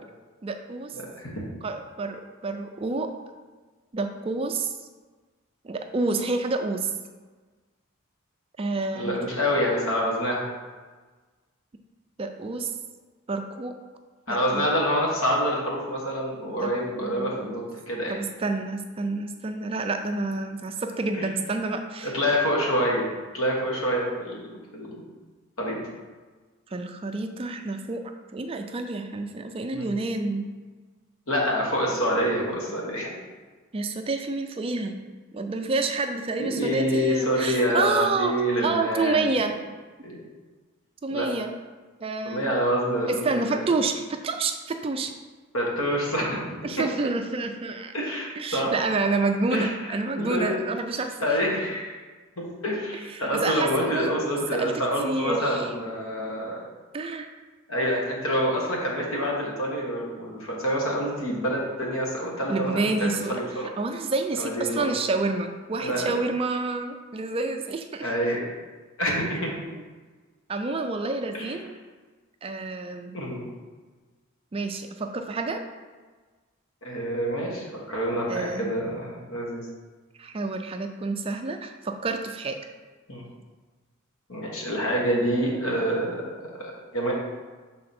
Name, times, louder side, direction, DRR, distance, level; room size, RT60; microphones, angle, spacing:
voice 1, 0.4-0.9 1.6-3.1 3.9-4.7 5.6-6.9 8.6-9.1 12.2-12.7 13.3-13.7 14.3-14.6 16.4-16.7 17.0-17.7 18.1-22.1 26.7-30.5 33.7-35.0 35.3-38.3 38.6-39.5 41.0-41.5 42.0-42.5 43.1-45.1 46.6-47.9 48.4-51.2 53.2-54.1 54.5-54.7 55.0-55.7 56.9-57.3 62.5-63.4 63.8-68.1 69.3-69.8 70.5-71.8 72.4-73.2 74.5-75.6 78.3-78.7 80.2-82.6, right 3 dB, 25° right, 6 dB, 0.3 m, -28 dB
voice 2, 0.9-1.4 8.9-10.5 14.3-18.1 21.1-21.3 22.0-23.1 23.3-25.0 25.6-25.8 29.7-29.9 31.3-33.1 36.4-39.4 40.0-40.2 41.1-41.3 42.2-43.6 45.5-46.5 47.9-48.7 49.5-50.6 51.2-52.0 52.4-56.6 57.7-63.7 64.4-64.9 65.8-66.2 68.0-68.4 69.0-69.6 71.3-71.5 73.1-73.5 76.8-79.7 83.1-83.3 84.3-87.1, equal, 70° left, -2 dB, 1.4 m, -27 dB
6.5 x 4.0 x 4.3 m, 1.4 s
head